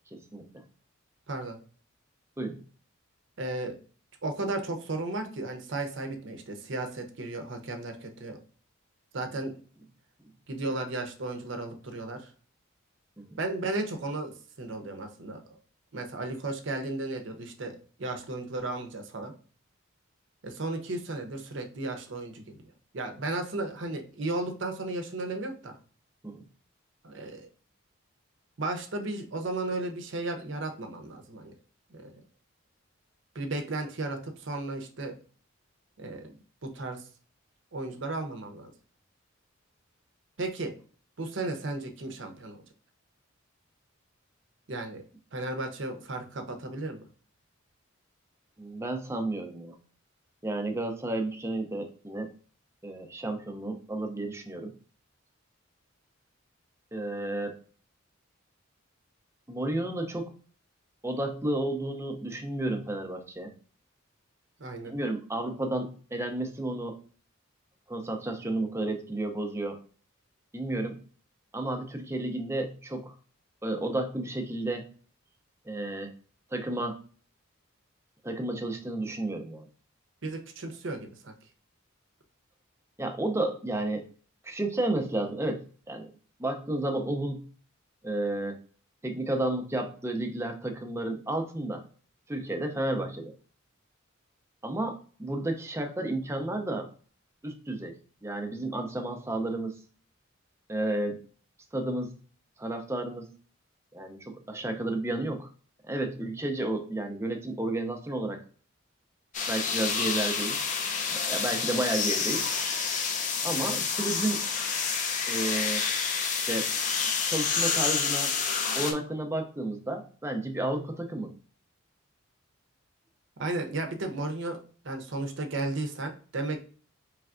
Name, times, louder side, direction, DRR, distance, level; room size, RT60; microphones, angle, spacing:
voice 1, 0.1-0.6 2.4-2.6 10.2-10.3 26.2-26.4 48.6-49.8 50.4-52.3 52.8-54.7 56.9-57.6 59.5-60.3 61.0-63.5 64.9-67.0 67.9-69.8 70.5-71.0 71.5-73.1 73.6-74.9 75.7-76.1 76.5-77.0 78.2-79.7 83.0-84.0 84.4-86.1 86.4-87.5 88.0-88.6 89.0-91.8 92.3-93.3 94.6-96.9 97.4-99.8 100.7-101.2 101.7-102.1 102.6-103.3 103.9-105.5 105.9-108.4 109.5-110.6 111.1-112.5 113.4-114.4 115.3-115.9 116.3-116.7 117.3-118.4 118.7-121.3, right 1 dB, 15° right, 5 dB, 0.5 m, -32 dB
voice 2, 1.3-1.6 3.4-3.7 4.2-8.4 9.1-9.5 10.5-12.3 13.4-14.3 14.6-15.6 15.9-19.3 20.4-22.7 22.9-25.8 27.0-27.5 28.6-31.5 31.9-32.1 33.3-35.2 36.0-37.0 37.7-38.7 40.4-40.8 41.2-42.6 44.7-45.0 45.3-47.0 64.6-64.9 80.2-81.3 123.4-124.6 124.8-126.6, right 2 dB, 60° right, 5 dB, 0.7 m, -34 dB
sound 1, 109.3-118.9, left 5 dB, 35° left, 0.5 m, -28 dB
4.5 x 3.2 x 2.5 m, 0.41 s
head